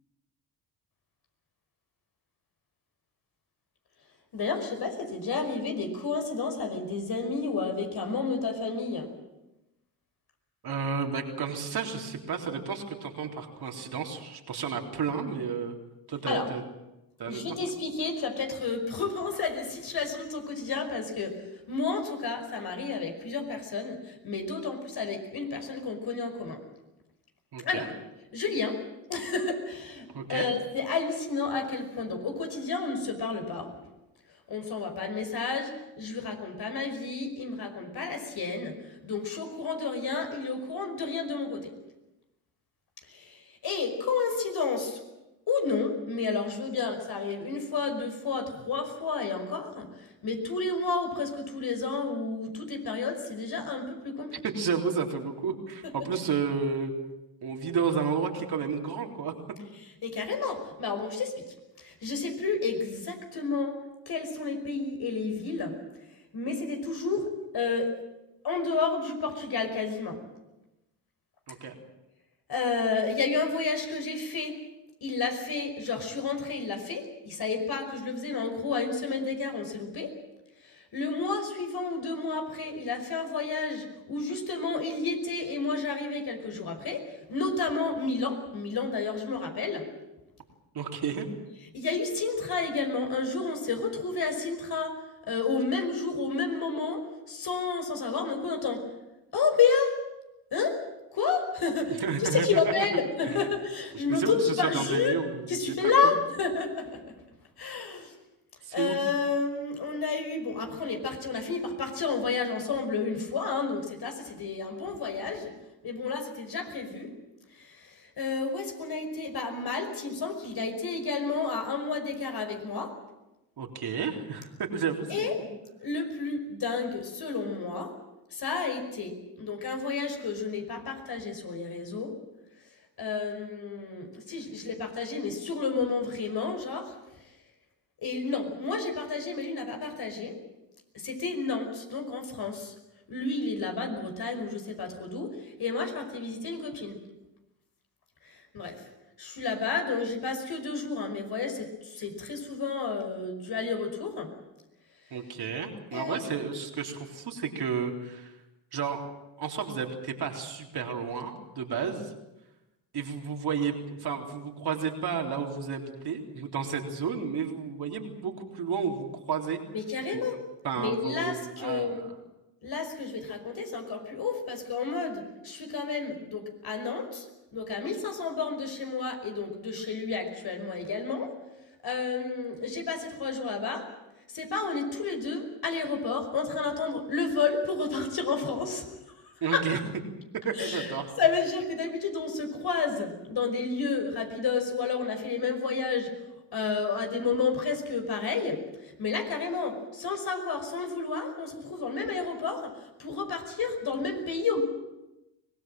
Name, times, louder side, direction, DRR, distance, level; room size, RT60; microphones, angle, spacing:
voice 1, 4.3-9.1 16.3-16.5 17.2-21.4 21.7-26.6 27.6-27.9 28.3-28.8 29.1-33.7 34.5-41.7 43.1-45.0 45.5-54.4 60.0-61.4 61.8-63.8 64.1-65.7 66.3-67.2 67.5-67.9 68.4-70.2 72.5-74.6 75.0-80.1 80.7-89.9 91.7-95.0 95.3-98.8 99.3-100.0 100.5-100.8 101.1-105.1 105.5-107.1 107.6-108.1 108.7-115.5 115.8-117.1 117.6-122.9 125.1-125.3 125.8-127.9 128.3-132.1 133.0-136.9 138.0-140.4 140.9-142.7 143.1-147.0 148.3-148.8 149.2-154.3 155.9-156.5 169.7-170.4 170.8-172.0 172.6-177.3 177.5-181.3 181.8-183.9 184.3-188.9 189.2-189.7 190.6-196.1 196.5-204.6, left 4 dB, 55° left, 5 dB, 5.4 m, -31 dB
voice 2, 10.6-15.8 16.1-16.6 17.2-17.6 27.5-27.9 30.1-30.5 54.4-56.9 57.4-59.3 71.5-71.7 90.7-91.3 102.0-102.5 102.9-103.4 104.1-105.7 106.0-106.1 108.6-109.0 123.6-125.5 155.1-158.4 158.7-159.1 159.4-162.1 162.9-169.6 170.6-172.1 189.4-189.8 190.4-191.1, right 6 dB, 55° right, 3 dB, 3.8 m, -32 dB
24.0 x 19.0 x 7.7 m, 0.95 s
supercardioid pair, 60°, 46 cm